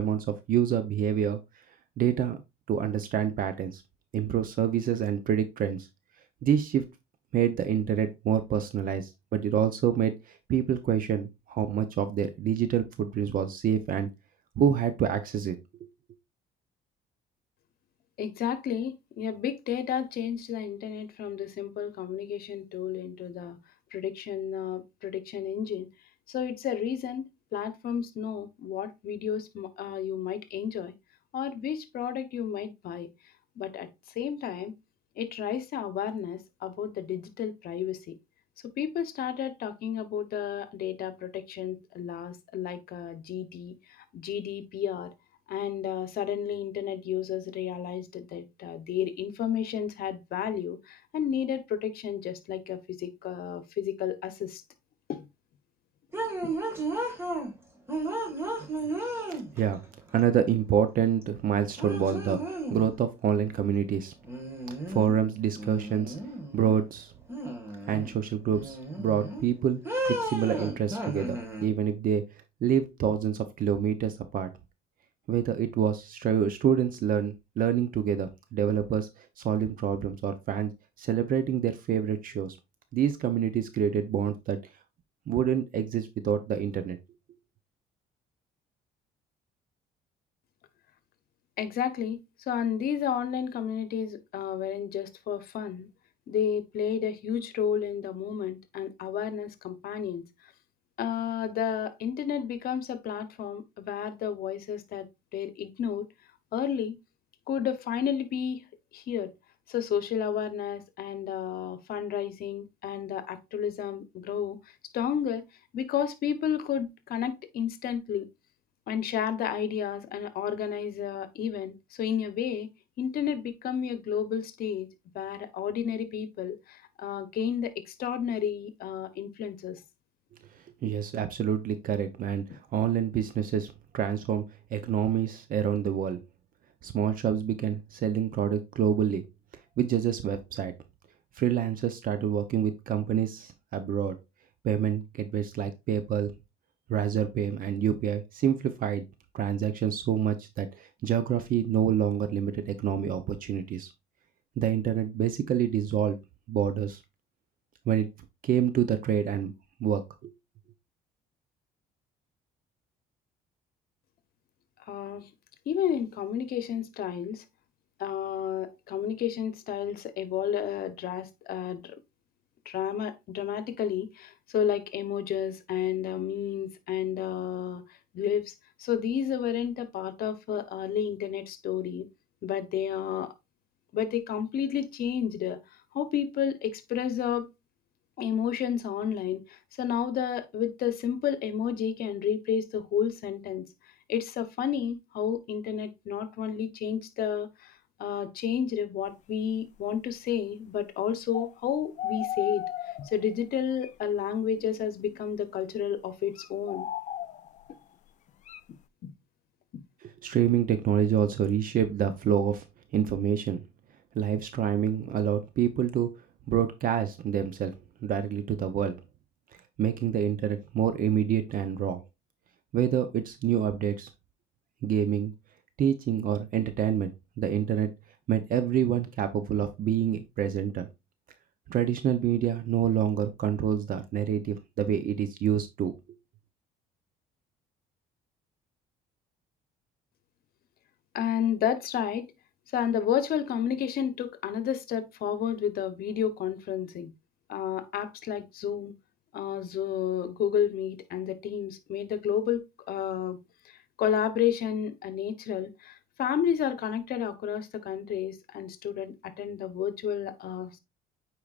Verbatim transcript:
amounts of user behavior data to understand patterns, improve services, and predict trends. This shift made the internet more personalized, but it also made people question how much of their digital footprints was safe and who had to access it. Exactly. Yeah, big data changed the internet from the simple communication tool into the prediction uh, prediction engine. So it's a reason platforms know what videos mo- uh, you might enjoy or which product you might buy. But at the same time, it raised the awareness about the digital privacy. So people started talking about the data protection laws like uh, G D, G D P R, and uh, suddenly internet users realized that uh, their informations had value and needed protection just like a physical physical assist. Yeah, another important milestone was the growth of online communities. Forums, discussions, boards, and social groups brought people with similar interests together, even if they lived thousands of kilometers apart. Whether it was stu- students learn, learning together, developers solving problems, or fans celebrating their favorite shows, these communities created bonds that wouldn't exist without the internet. Exactly. So, and these online communities uh, weren't just for fun. They played a huge role in the movement and awareness companions. Uh, the internet becomes a platform where the voices that were ignored early could finally be heard. So, social awareness and uh, fundraising and uh, activism grow stronger because people could connect instantly and share the ideas and organize a event. So in a way internet become a global stage where ordinary people uh, gain the extraordinary uh, influences. Yes, absolutely correct. And online businesses transform economies around the world. Small shops began selling products globally with just a website. Freelancers started working with companies abroad. Payment gateways like PayPal, Razorpay, and U P I simplified transactions so much that geography no longer limited economic opportunities. The internet basically dissolved borders when it came to the trade and work. uh, Even in communication styles, uh, communication styles evolve uh, dras- uh, dr- drama dramatically. So like emojis and uh, memes and uh, glyphs, so these weren't a part of uh, early internet story, but they are but they completely changed uh, how people express uh, emotions online. So now the with the simple emoji can replace the whole sentence. It's uh, funny how internet not only changed the uh, changed what we want to say but also how we say it. So digital uh, languages has become the cultural of its own. Streaming technology also reshaped the flow of information. Live streaming allowed people to broadcast themselves directly to the world, making the internet more immediate and raw. Whether it's new updates, gaming, teaching, or entertainment, the internet made everyone capable of being a presenter. Traditional media no longer controls the narrative the way it is used to. And that's right. So, and the virtual communication took another step forward with the video conferencing. Uh, apps like Zoom, uh, Zo- Google Meet, and the Teams made the global uh, collaboration uh, natural. Families are connected across the countries, and students attend the virtual uh,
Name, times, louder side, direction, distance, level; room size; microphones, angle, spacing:
voice 1, 0.0-1.4 2.0-2.4 2.7-3.8 4.1-5.9 6.4-6.8 7.3-10.1 10.5-14.1 14.6-15.6 58.8-58.9 59.6-59.8 60.1-64.1 64.9-66.2 66.5-67.1 67.9-69.8 70.2-72.3 72.6-74.5 75.3-79.1 79.4-80.7 81.0-82.6 82.9-84.6 85.3-87.0 130.8-134.4 134.7-136.2 136.8-139.2 139.8-140.7 141.4-144.2 144.6-146.3 146.9-149.0 149.3-153.9 154.6-156.2 156.5-157.0 157.9-158.1 158.4-159.5 159.8-160.3 210.0-212.6 212.9-213.6 214.1-216.1 216.5-217.7 218.0-219.0 219.8-222.0 222.7-224.1 224.8-225.3 225.8-227.1 227.4-227.9 228.3-230.9 231.7-235.9, right 9 dB, 55° right, 0.7 m, -27 dB
voice 2, 18.2-23.6 23.9-25.9 26.3-27.2 27.5-30.9 31.3-33.1 33.6-33.9 34.2-34.7 35.2-38.1 38.8-43.7 44.1-45.1 45.5-54.6 55.1-55.3 91.6-92.2 92.5-95.9 96.3-100.2 101.0-105.1 105.3-106.1 106.5-106.9 107.5-108.6 108.9-109.3 109.7-114.6 114.9-115.4 115.7-118.3 118.9-122.7 123.0-124.9 125.1-129.8 164.9-165.3 165.7-167.4 168.0-172.0 172.7-177.8 178.1-178.5 178.8-182.0 182.4-183.3 183.9-185.6 185.9-187.5 188.2-193.6 194.1-197.7 198.0-202.6 203.0-206.9 209.0-209.1 209.7-209.8 241.1-242.3 242.7-247.1 247.5-248.9 249.3-253.4 254.0-260.8, left 9 dB, 60° left, 0.9 m, -31 dB
sound 1, 56.1-57.5 57.9-59.8 61.2-61.3 61.8-62.9 64.2-65.2 65.6-66.8 67.3-68.1 68.5-69.5 69.8-71.7, right 1 dB, 15° right, 2.0 m, -34 dB
sound 2, 201.3-201.6 202.0-203.3 203.8-203.9 204.6-205.2 206.4-207.7 208.5-208.6, left 13 dB, 45° left, 0.4 m, -35 dB
8.5 x 4.7 x 2.4 m
cardioid pair, 110°, 17 cm